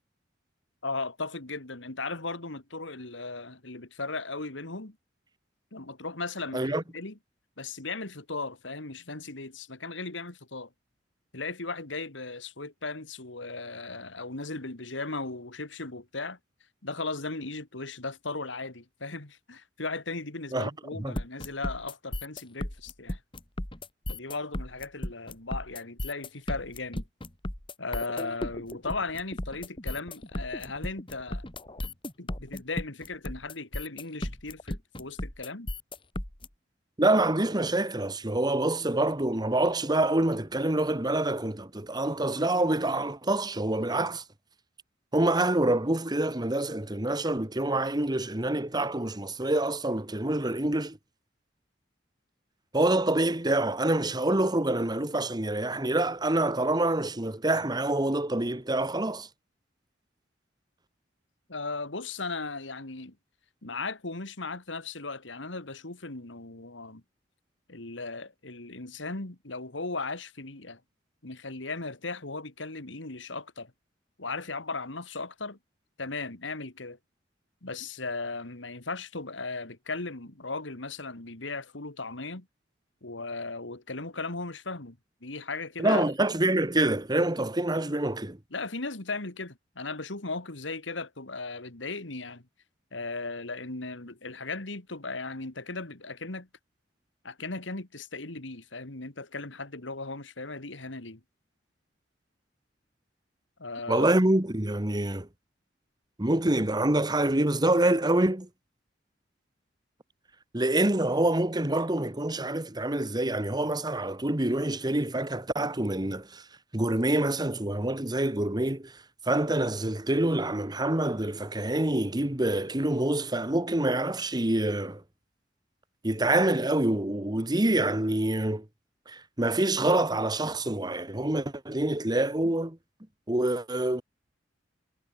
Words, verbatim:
اه، اتفق جدا. انت عارف برضو من الطرق ال- اللي بتفرق قوي بينهم، لما تروح مثلا مكان ايوه. غالي بس بيعمل فطار، فاهم؟ مش فانسي ديتس، مكان غالي بيعمل فطار، تلاقي في واحد جايب سويت بانتس و... او نازل بالبيجامه وشبشب وبتاع، ده خلاص، ده من ايجيبت وش، ده فطاره العادي، فاهم؟ في واحد تاني دي بالنسبه له اوبا، انا نازل افطر فانسي بريكفاست يعني. دي برضه من الحاجات اللي بع- يعني تلاقي في فرق جامد. آه وطبعا يعني في طريقه الكلام، آه هل انت بتتضايق من فكره ان حد يتكلم انجليش كتير في, في وسط الكلام؟ لا، ما عنديش مشاكل. اصل هو بص، برضو ما بقعدش بقى اول ما تتكلم لغة بلدك وانت بتتقنطص. لا، هو بيتقنطصش، هو بالعكس. هم اهله ربوه في كده، في مدارس انترناشونال بيتكلموا معاه انجلش. الناني بتاعته مش مصريه اصلا، ما بيتكلموش غير انجلش. فهو ده الطبيعي بتاعه. انا مش هقول له اخرج عن المألوف عشان يريحني، لا، انا طالما انا مش مرتاح معاه وهو ده الطبيعي بتاعه، خلاص. آه بص، انا يعني معاك ومش معاك في نفس الوقت. يعني انا بشوف انه ال الإنسان لو هو عاش في بيئة مخلياه مرتاح وهو بيتكلم إنجليش أكتر وعارف يعبر عن نفسه أكتر، تمام، اعمل كده. بس آه، ما ينفعش تبقى بتكلم راجل مثلا بيبيع فول وطعمية و- وتكلمه كلام هو مش فاهمه، دي حاجة لا، كده. هو ما حدش بيعمل كده، خلينا متفقين، ما حدش بيعمل كده. لا، في ناس بتعمل كده، انا بشوف مواقف زي كده بتبقى بتضايقني يعني. آه لان الحاجات دي بتبقى يعني انت كده بيبقى اكنك اكنك يعني بتستقل بيه، فاهم؟ ان انت تكلم حد بلغة هو مش فاهمها، دي اهانة ليه. آه والله ممكن يعني، ممكن يبقى عندك حق في دي، بس ده قليل قوي. لان هو ممكن برضه ما يكونش عارف يتعامل ازاي. يعني هو مثلا على طول بيروح يشتري الفاكهه بتاعته من جورميه، مثلا سوبر ماركت زي الجورميه. فانت نزلت له لعم محمد الفكهاني يجيب كيلو موز، فممكن ما يعرفش ي- يتعامل قوي. و- ودي يعني ما فيش غلط على شخص معين، هما اتنين اتلاقوا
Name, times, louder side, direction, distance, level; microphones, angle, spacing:
voice 1, 0.8-5.0 5.7-7.2 7.6-10.7 11.3-16.4 16.8-23.2 24.1-27.0 27.8-31.4 32.2-35.7 61.5-63.2 63.6-67.0 67.7-70.8 71.2-73.7 74.2-75.6 76.0-77.0 77.6-82.5 83.0-86.0 86.4-86.5 88.5-92.4 92.9-96.5 97.2-101.2 103.6-104.1, left 3 dB, 85° left, 2.6 m, -37 dB
sound 1, 21.2-36.5, left 1 dB, 30° left, 3.1 m, -35 dB
voice 2, 37.0-44.2 45.1-51.0 52.7-59.3 85.8-88.4 103.9-105.3 106.2-108.5 110.5-116.4 116.7-118.9 119.3-125.0 126.0-128.6 129.1-132.8 133.3-134.0, right 1 dB, 20° right, 1.6 m, -26 dB
head